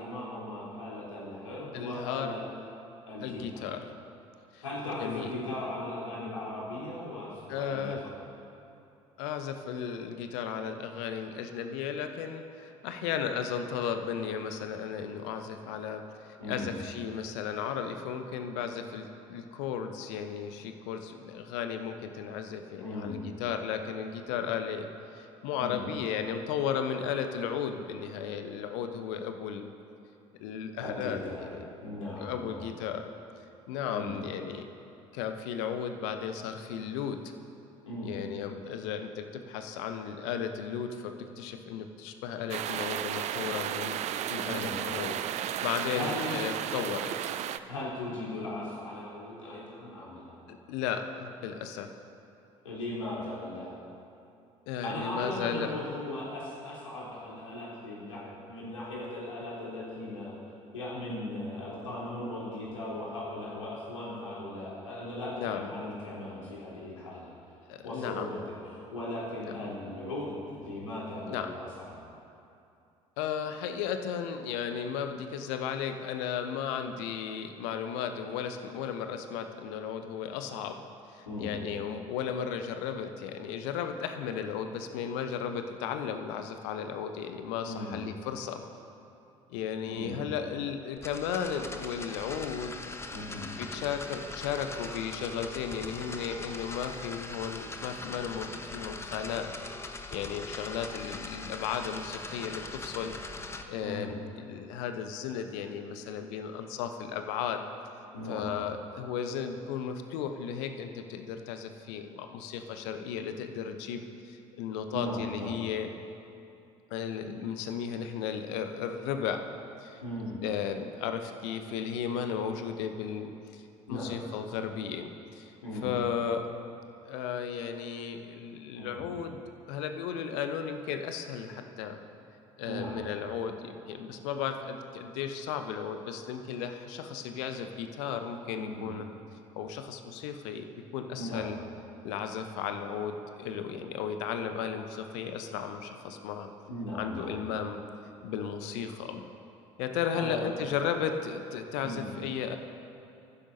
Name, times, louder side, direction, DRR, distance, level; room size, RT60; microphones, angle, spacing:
voice 1, 0.0-2.4 3.1-3.6 4.6-8.0 16.4-16.8 22.8-23.2 25.6-25.8 30.8-31.5 31.8-32.6 33.9-34.1 37.8-38.2 44.4-44.8 45.9-46.3 47.7-50.4 52.6-53.8 54.8-60.3 60.7-67.3 67.8-71.9 81.3-81.6 87.6-88.0 89.9-90.2 93.1-93.5 103.8-104.2 108.1-108.5 114.9-115.5 120.0-120.4 123.9-124.2 125.6-125.9 128.8-129.1 132.6-133.0 138.6-138.9 141.2-141.5 146.7-147.4 150.1-150.5 151.8-152.1, left 1 dB, 75° left, -6 dB, 3.9 m, -38 dB
voice 2, 1.7-2.3 3.2-4.0 4.5-4.6 5.0-5.3 7.5-8.1 9.2-24.9 25.1-29.7 30.4-31.7 32.2-33.1 33.7-34.6 35.1-37.2 38.0-44.0 44.3-45.2 45.6-47.2 50.5-51.9 54.7-55.7 65.4-65.7 67.7-68.3 71.2-71.5 73.2-80.8 81.1-88.6 89.5-92.8 93.3-99.5 99.8-103.1 103.7-107.6 108.3-115.9 116.9-119.4 119.8-120.0 120.4-125.5 125.8-126.5 127.0-129.4 129.7-132.0 132.6-139.1 139.5-140.7 140.9-141.6 142.0-146.5 147.0-147.8 148.2-149.2 149.8-152.6, left 8 dB, 60° left, 7 dB, 1.0 m, -35 dB
sound 1, 42.5-47.6, right 10 dB, 45° right, 0.6 m, -33 dB
sound 2, 91.0-103.6, left 3 dB, 15° left, 1.2 m, -41 dB
23.5 x 15.0 x 2.8 m, 2.6 s
figure-of-eight pair, 60°, 17 cm